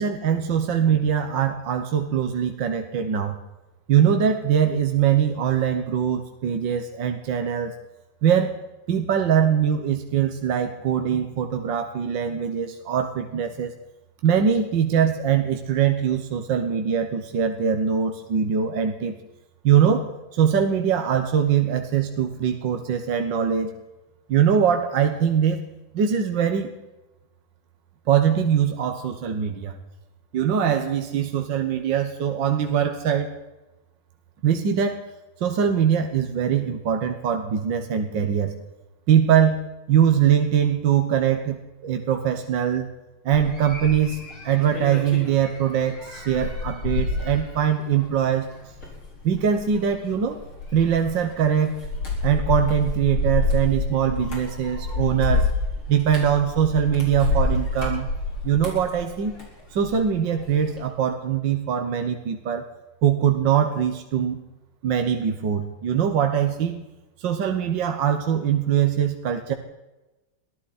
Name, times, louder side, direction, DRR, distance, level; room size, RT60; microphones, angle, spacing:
voice 1, 0.0-3.4 3.9-7.7 8.2-8.5 8.9-13.7 14.2-19.1 19.6-23.7 24.3-25.6 25.9-26.7 28.1-29.8 30.3-33.3 34.4-35.0 35.4-38.5 39.1-39.6 39.9-42.9 43.3-48.5 49.2-50.4 50.7-51.8 52.2-55.5 55.9-58.1 58.4-59.3 59.7-62.7 63.0-64.4 64.8-66.8 67.2-69.5, right 8 dB, 65° right, 6 dB, 1.8 m, -22 dB
sound 1, 43.3-60.0 60.4-60.8, left 3 dB, 75° left, 5.5 m, -28 dB
23.0 x 14.5 x 4.3 m, 1.0 s
omnidirectional pair, 2.3 m